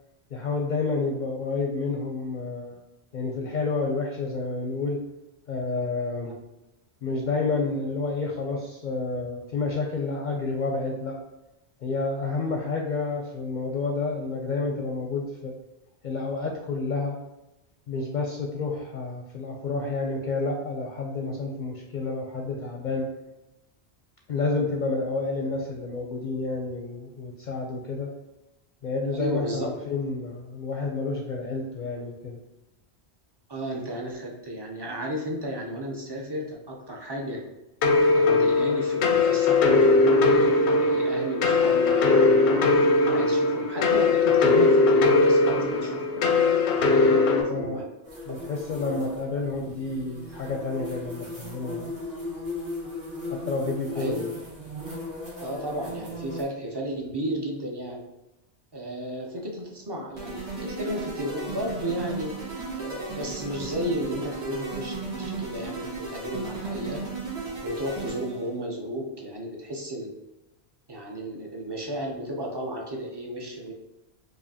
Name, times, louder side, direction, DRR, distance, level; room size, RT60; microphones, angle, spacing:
voice 1, 0.3-2.8 3.1-5.0 5.5-6.3 7.0-11.2 11.8-15.5 16.0-17.2 17.9-23.1 24.3-28.1 28.8-32.4 47.0-47.2 47.5-47.8 48.3-51.9 53.3-54.3, left 3 dB, 55° left, 0 dB, 0.6 m, -29 dB
voice 2, 29.1-29.7 33.5-37.4 38.1-42.5 43.1-46.3 46.5-47.9 48.8-49.1 53.9-54.2 55.4-58.0 58.7-62.4 62.8-67.0 67.6-70.1 70.9-73.7, equal, 30° right, -1 dB, 0.5 m, -33 dB
sound 1, 37.8-47.4, left 3 dB, 85° left, 0.9 m, -20 dB
sound 2, 48.0-56.4, left 2 dB, 65° right, 1.9 m, -37 dB
sound 3, 60.2-68.5, right 3 dB, 85° right, 1.5 m, -35 dB
4.8 x 2.5 x 2.7 m, 0.95 s
omnidirectional pair, 1.1 m